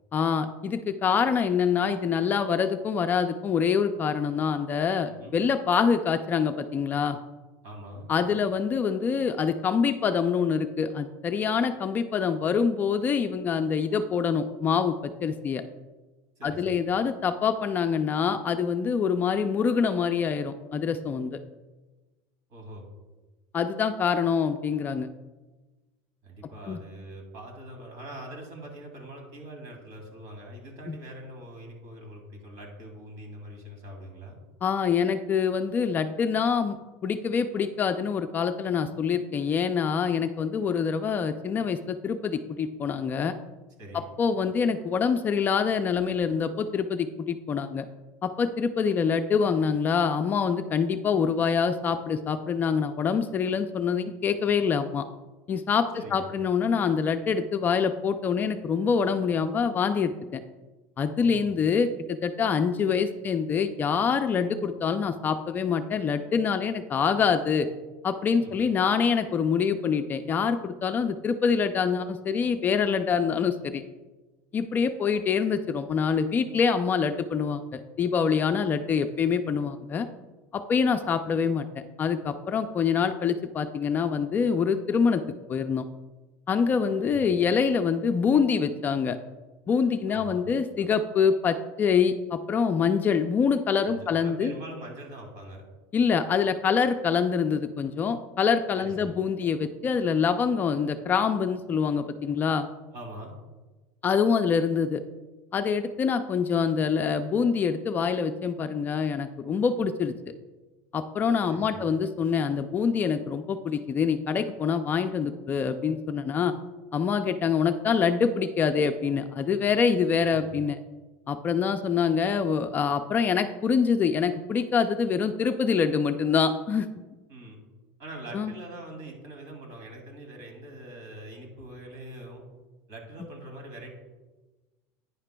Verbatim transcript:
ஆ இதுக்கு காரணம் என்னன்னா, இது நல்லா வரதுக்கும், வராதுக்கும் ஒரே ஒரு காரணம் தான். அந்த ம்ஹ்ம். வெள்ள பாகு காய்ச்சுறாங்க பார்த்தீங்களா? ஆமா. அதுல வந்து வந்து அது கம்பி பதம்னு ஒண்ணு இருக்கு. அது சரியான கம்பி பதம் வரும்போது, இவங்க அந்த இத போடணும். மாவு பச்சரிசிய. சரி, அதுல சரி. ஏதாவது தப்பா பண்ணாங்கன்னா, அது வந்து ஒரு மாரி முறுகுன மாரி ஆயிரும். அதிரசம் வந்து. ஓஹோ! அதுதான் காரணம் அப்டிங்கிறாங்க. கண்டிப்பா அப்புறம் அது பார்த்து தான் பண்ணணும். ஆனா அதிரசம் பார்த்தீங்கன்னா, பெரும்பாலும் தீபாவளி நேரத்தில சுடுவாங்க. இது தாண்டி வேற என்ன ஒ இனிப்பு வகைகள் உங்களுக்கு பிடிக்கும்? லட்டு, பூந்தி இந்த மாரி விஷயங்கள் சாப்பிடுவீங்களா? ஆ எனக்கு வந்து லட்டுனா பிடிக்கவே பிடிக்காதுன்னு ஒரு காலத்துல நான் சொல்லியிருக்கேன். ஏன்னா, எனக்கு வந்து ஒரு தடவ சின்ன வயசுல திருப்பதி கூட்டிட்டு போனாங்க. சரி. அப்போ வந்து எனக்கு உடம்பு சரியில்லாத நிலைமையில இருந்தப்போ திருப்பதிக்கு கூட்டிட்டு போனாங்க. அப்ப திருப்பதியில லட்டு வாங்குனாங்களா, அம்மா வந்து கண்டிப்பா ஒரு வாயாவது சாப்பிடு சாப்பிடுன்னாங்க. நான் உடம்பு சரியில்லன்னு சொன்னதையும் கேட்கவே இல்ல அம்மா. நீ சாப்பிடு சரி. சாப்பிடுன்னோனே நான் அந்த லட்டு எடுத்து வாயில போட்டவுனே எனக்கு ரொம்ப உடம்பு முடியாம வாந்தி எடுத்துட்டேன். ஓ! அதுலேருந்து கிட்டத்தட்ட ஐந்து வயசுலேருந்து யாரு லட்டு குடுத்தாலும் நான் சாப்பிடவே மாட்டேன். லட்டுனாலே எனக்கு ஆகாது. அப்படின்னு சொல்லி ம். நானே எனக்கு ஒரு முடிவு பண்ணிட்டேன். யார் குடுத்தாலும் அது திருப்பதி லட்டா இருந்தாலும் சரி, வேற லட்டா இருந்தாலும் சரி. இப்படியே போயிட்டே இருந்துச்சு ரொம்ப நாளு. வீட்லயே அம்மா லட்டு பண்ணுவாங்க. தீபாவளி ஆனா லட்டு எப்பயுமே பண்ணுவாங்க. அப்பயும் நான் சாப்பிடவே மாட்டேன். அதுக்கப்புறம் கொஞ்ச நாள் கழிச்சு பார்த்தீங்கன்னா வந்து, ஒரு திருமணத்துக்கு போயிருந்தோம். அங்க வந்து இலையில வந்து பூந்தி வச்சாங்க. பூந்தின்னா ஆமா. வந்து சிகப்பு, பச்சை, அப்புறம் மஞ்சள் மூன்று கலரும் மஞ்சள். அ கலந்து பெரும்பாலும் மஞ்சள் தான் வப்பாங்க. இல்ல அதுல கலர் கலந்திருந்தது கொஞ்சம். கலர் சரி, கலந்த சரி. பூந்திய வச்சு, அதுல லவங்கம் இந்த கிராம்புன்னு சொல்லுவாங்க பார்த்தீங்களா? ஆமா. அதுவும் அதுல இருந்தது. அத எடுத்து நான் கொஞ்சம் அந்த ல பூந்தி எடுத்து வாயில வச்சேன் பாருங்க, எனக்கு ரொம்ப புடிச்சிருச்சு. அப்புறம் நான் சரி, அம்மாட்ட சரி. வந்து சொன்னேன், "அந்த பூந்தி எனக்கு ரொம்ப பிடிக்குது. நீ கடைக்கு போனா வாங்கிட்டு வந்து குடு" அப்படின்னு சொன்னேனா, அம்மா கேட்டாங்க, "உனக்கு தான் லட்டு பிடிக்காதே" அப்படின்னு. "அது வேற, இது வேற" அப்படின்னேன். அப்புறம் தான் சொன்னாங்க, ஒ அ அப்புறம் எனக்கு புரிஞ்சுது. எனக்கு பிடிக்காதது வெறும் திருப்பதி லட்டு மட்டும் தான். ம். ஆனா அ, லட்டுல தான் வந்து இத்தன விதம் பண்ணுவாங்க. எனக்கு தெரிஞ்சு வேற எந்த இனிப்பு வகையிலயும் லட்டுல பண்ற மாரி வெரைட்டி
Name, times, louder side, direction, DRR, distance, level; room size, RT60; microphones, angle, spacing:
voice 1, 0.1-7.2 8.1-15.6 16.4-21.4 23.5-25.1 26.7-26.8 30.9-31.0 34.6-36.8 37.0-43.3 44.2-47.8 48.2-55.0 55.5-60.4 61.0-67.7 68.0-73.8 74.5-80.1 80.5-81.7 82.0-85.2 85.5-85.8 86.5-89.2 89.7-94.5 95.9-102.7 104.0-105.0 105.5-110.1 110.9-116.5 116.9-120.8 121.3-126.9 128.3-128.5, left 6 dB, 25° left, 7 dB, 0.4 m, -25 dB
voice 2, 7.6-8.1 16.4-16.8 22.5-22.9 26.2-34.4 43.8-44.1 55.9-56.3 61.2-61.5 68.3-68.5 90.1-90.4 93.8-95.6 98.8-99.1 102.9-103.4 111.5-111.9 120.2-120.5 127.3-127.6 128.0-132.4 132.9-133.9, right 1 dB, 55° right, 2 dB, 2.5 m, -43 dB
11.0 x 9.5 x 2.3 m, 1.2 s
cardioid pair, 150°, 8 cm